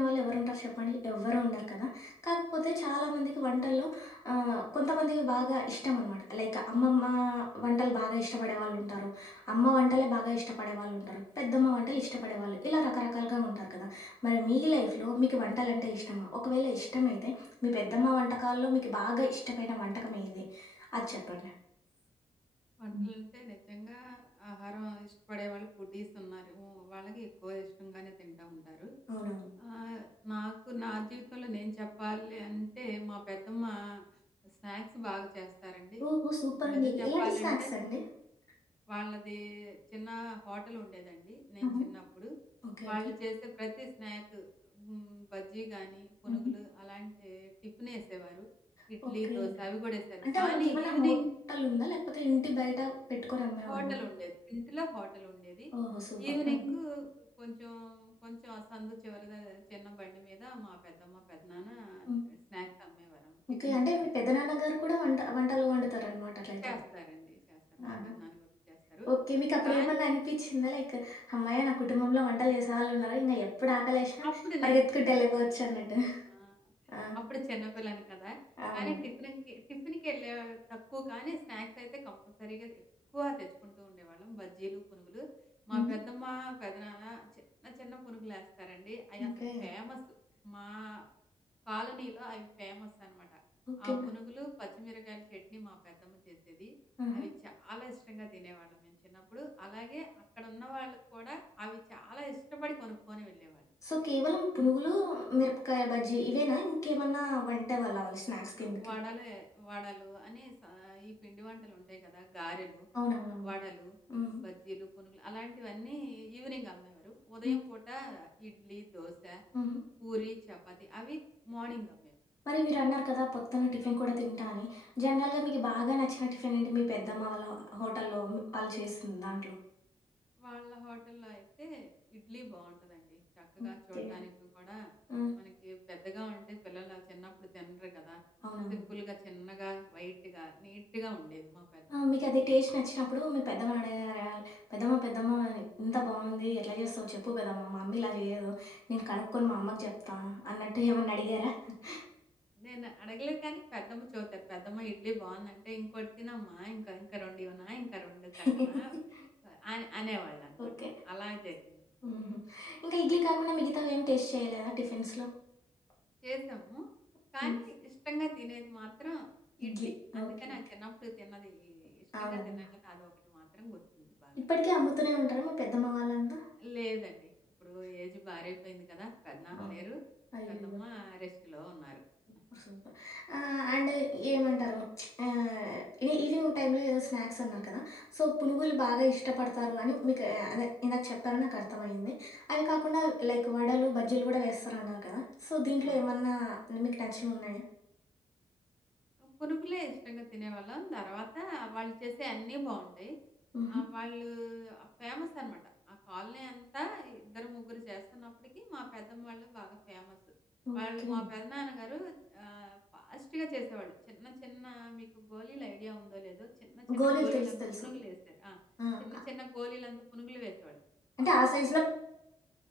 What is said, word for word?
వాళ్ళు ఎవరుంటారు చెప్పండి? ఎవ్వరు ఉండరు కదా! కాకపోతే చాలామందికి వంటల్లో ఆహ్, కొంతమందికి బాగా ఇష్టం అనమాట. లైక్ అమ్మమ్మ వంటలు బాగా ఇష్టపడే వాళ్ళుంటారు. అమ్మ వంటలే బాగా ఇష్టపడే వాళ్ళుంటారు. పెద్దమ్మ వంటలు ఇష్టపడే వాళ్ళు. ఇలా రకరకాలుగా ఉంటారు కదా! మరి మీ లైఫ్‌లో మీకు వంటలంటే ఇష్టమా? ఒకవేళ ఇష్టమైతే మీ పెద్దమ్మ వంటకాల్లో మీకు బాగా ఇష్టమైన వంటకం ఏది? అది చెప్పండి. వంటలంటే నిజంగా ఆహారం ఇష్టపడేవాళ్ళు ఫుడ్డీస్ ఉన్నారు. వాళ్ళకి ఎక్కువ ఇష్టంగానే తింటా ఉంటారు. అవునవును. ఆహ్, నాకు నా జీవితంలో నేను చెప్పాలి అంటే మా పెద్దమ్మ స్నాక్స్ బాగా చేస్తారండి. ఓహో! సూపరండి. నిజం ఎలాంటి చెప్పాలంటే స్నాక్స్ అండి? వాళ్ళది చిన్న హోటల్ ఉండేదండి నేను ఆహా! చిన్నప్పుడు. ఓకే. ఓకే. వాళ్ళు చేసే ప్రతి స్నాక్ హ్మ్, బజ్జీ గాని, హుహు. పునుగులు అలాంటి టిఫినేసేవారు. ఇడ్లీ, ఓకే. దోస అవి కూడా ఏసారు. అంటే కానీ వాళ్ళకేమన్నా ఈవినింగ్ హోటలుందా? లేకపోతే ఇంటి బయట పెట్టుకొని అమ్మేవాళ్ళా? హోటలుండేది. ఇంటిలో హోటలుండేది. ఓహో! సూపర్. హ్మ్. ఈవినింగు కొంచెం, కొంచెం ఆ సందు చివరన చిన్న బండి మీద మా పెద్దమ్మ, పెదనాన్న హ్మ్. స్నాక్స్ అమ్మేవారన్నమాట. ఓకే. టిఫిన్స్ అంటే మీ అమ్మేవారు. పెదనాన్న గారు కూడా వంట వంటలు వండుతారనమాట అట్లయితే. చేస్తారండి. చేస్తారు. మా ఆహా! పెదనాన్న కూడా చేస్తారు. ఓకే. కానీ మీకప్పుడేమన్నా అనిపిచ్చిందా? లైక్ హమ్మయ్య! నా కుటుంబంలో వంటలు చేసేవాళ్ళున్నారు. ఇంగ ఎప్పుడు ఆకలేసినా అప్పుడు నేను పరిగెత్తుకుంటూ ఎళ్ళిపోవచ్చు అన్నట్టు. ఆ! ఆ! అప్పుడు చిన్న పిల్లని కదా! కానీ అవును. టిఫిన్‌కి టిఫిన్‌కెళ్ళే తక్కువ కానీ స్నాక్స్ అయితే కంపల్సరీగా ఎక్కువ తెచ్చుకుంటూ ఉండేవాళ్ళం. బజ్జీలు, పునుగులు. మా హుహు. పెద్దమ్మ, పెదనాన్న చిన్న చిన్న పునుగులేస్తారండి. అయసలు ఓకే. ఫేమస్. మా కాలనీలో అవి ఫేమస్ అనమాట. ఆ ఓకే. పునుగులు, పచ్చిమిరకాయల చట్నీ మా పెద్దమ్మ చేసేది. ఆహా! అవి చాలా ఇష్టంగా తినేవాళ్ళం మేము చిన్నప్పుడు. అలాగే అక్కడున్న వాళ్ళకి కూడా అవి చాలా ఇష్టపడి కొనుక్కొని వెళ్ళేవాళ్ళు. సో, కేవలం పునుగులు, మిరపకాయ బజ్జీ ఇవేనా? ఇంకేమన్నా వండేవాళ్ళా వాళ్ళు స్నాక్స్ కిందకి? వడలే వడలు అని స ఈ పిండి వంటలుంటాయి కదా! గారెలు, అవునవునవును. వడలు, హ్మ్. బజ్జీలు, పునుగులు అలాంటివన్నీ ఈవినింగ్ అమ్మేవారు. హ్మ్. ఉదయం పూట ఇడ్లీ, దోస, హుహు. పూరి, చపాతీ అవి మార్నింగ్ అమ్మేవారు. మరి మీరన్నారు కదా! పొద్దున్న టిఫిన్ కూడా తింటా అని. జనరల్‌గా మీకు బాగా నచ్చిన టిఫిన్ ఏంటి? మీ పెద్దమ్మ వాళ్ళ హోటల్‌లో వాళ్ళు చేసిన దాంట్లో? వాళ్ళ హోటల్‌లో అయితే ఇడ్లీ బావుంటదండి. చక్కగా ఓకే. చూడటానికి కూడా హ్మ్. మనకి పెద్దగా ఉంటే పిల్లలు చిన్నప్పుడు తినరు కదా! అవునవును. సింపుల్‌గా చిన్నగా, వైట్‌గా, నీట్‌గా ఉండేది మా ఆ! పెద్దమ్మది. మీకది టేస్ట్ నచ్చినప్పుడు మీ పెద్దమ్మని అడిగారా? పెద్దమ్మ, పెద్దమ్మ ఇంత బావుంది. ఎట్లా చేస్తావో చెప్పు పెద్దమ్మ. మా మమ్మీ ఇలా చేయదు. నేను కనుక్కొని మా అమ్మకి చెప్తా అన్నట్టు ఏమన్నా అడిగారా? నేను అడగలేదు కానీ పెద్దమ్మ చెబుతారు. పెద్దమ్మ ఇడ్లీ బావుందంటే, "ఇంకోటి తినమ్మా, ఇంకా ఇంకా రెండు ఇవ్వనా? ఇంకా రెండు కట్టనా?" అని అనేవాళ్ళనమాట. ఓకే. అలా జరిగింది. హుహు. ఇంకా ఇడ్లీ కాకుండా మిగతావేం టేస్ట్ చేయలేదా టిఫిన్స్‌లో? చేసాము. హ్మ్. కానీ ఇష్టంగా తినేది మాత్రం ఇడ్లీ. ఇడ్లీ. ఓకే. అందుకని అది ఓకే. చిన్నప్పుడు తిన్నది ఇష్టంగా అవునవును. తిన్నాం కదా! అదొకటి మాత్రం గుర్తుంది బాగా. ఇప్పటికి అమ్ముతూనే ఉంటారా మీ పెద్దమ్మ వాళ్ళంతా? లేదండి. ఇప్పుడు ఏజ్ బారైపోయింది కదా! పెదనాన్న అవును. లేరు. అయ్యయ్యో! పెద్దమ్మ రెస్ట్‌లో ఉన్నారు. సూపర్. ఆహ్, అండ్ ఏమంటారు ఆహ్, ఈ ఈవినింగ్ టైమ్‌లో ఏదో స్నాక్స్ అన్నారు కదా! సో, పునుగులు బాగా ఇష్టపడతారు అని మీకు ఆ, అదే ఇందాక చెప్పారు నాకు అర్థమైంది. అవి కాకుండా లైక్ వడలు, బజ్జీలు కూడా వేస్తారన్నారు కదా! సో, దీంట్లో అవును. ఏమన్నా మీకు నచ్చినున్నాయా? పునుగులే ఇష్టంగా తినేవాళ్ళం. తర్వాత వాళ్ళు చేసే అన్నీ బావుంటాయి. హుహు. ఆహ్, వాళ్ళు ఫేమస్ అనమాట. ఆ కాలనీ అంతా ఇద్దరు, ముగ్గురు చేస్తున్నప్పటికి మా పెద్దమ్మ వాళ్ళు బాగా ఫేమస్. వాళ్ళు ఓకే. మా పెదనాన్నగారు ఆహ్, ఫాస్ట్‌గా చేసేవాళ్ళు. చిన్న చిన్న మీకు గోలీల ఐడియా ఉందో లేదో చిన్న చిన్న గోలీలు తెలుసు గోలీలంత తెలుసు. పునుగులేసారు. ఆ! ఆ! చిన్న చిన్న గోలీలంత పునుగులు వేసేవాళ్ళు. అంటే ఆ ఆ పునుగులు సైజులో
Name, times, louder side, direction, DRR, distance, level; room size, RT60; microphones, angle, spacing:
voice 1, 0.0-21.5 22.9-23.1 29.1-29.5 36.0-38.0 41.6-41.8 42.6-42.9 46.3-46.5 49.0-49.5 50.2-51.1 51.5-53.9 55.7-56.2 56.5-56.6 62.1-62.2 63.5-66.6 67.8-68.1 69.1-74.3 74.6-76.2 76.9-77.2 78.6-78.9 85.7-85.9 89.2-89.7 93.7-94.1 97.0-97.3 103.8-108.8 112.9-113.5 114.1-114.4 117.4-117.6 119.5-119.8 122.5-129.5 133.6-133.7 133.9-134.2 135.1-135.3 138.4-138.8 141.9-151.5 151.8-152.0 158.3-158.7 159.1-159.2 160.6-160.9 162.0-165.3 167.4-167.6 169.6-170.5 172.1-172.6 174.3-176.4 179.5-179.8 180.3-180.8 182.5-197.6 203.5-203.8 210.7-211.2 216.9-217.7 218.8-219.0 221.2-221.8, left 2 dB, 30° left, -2 dB, 1.0 m, -32 dB
voice 2, 22.8-28.9 29.6-34.0 34.6-36.0 36.6-37.7 38.9-42.4 42.8-44.5 44.7-48.5 48.9-51.3 53.6-55.7 56.2-57.1 57.4-62.1 62.5-64.1 66.6-69.1 69.6-70.0 74.2-75.1 75.4-75.5 76.4-76.7 77.1-78.4 78.7-82.8 83.1-85.3 85.7-87.3 87.6-90.0 90.4-91.1 91.7-93.4 93.8-96.7 97.1-97.3 97.6-100.1 100.4-103.7 104.6-104.7 108.6-112.9 113.4-114.0 114.4-119.4 120.0-122.1 130.4-134.9 135.4-138.2 138.7-142.0 152.6-158.9 159.4-160.7 161.0-161.8 166.2-166.9 167.3-169.3 169.6-174.4 176.6-177.3 177.6-180.0 180.5-182.0 195.8-196.0 199.2-203.2 203.7-205.6 205.9-210.2 210.7-218.6 219.0-220.8 221.2-221.8, equal, 5° left, -1 dB, 0.7 m, -43 dB
2.8 x 2.7 x 3.5 m, 0.77 s
wide cardioid pair, 165°, 10 cm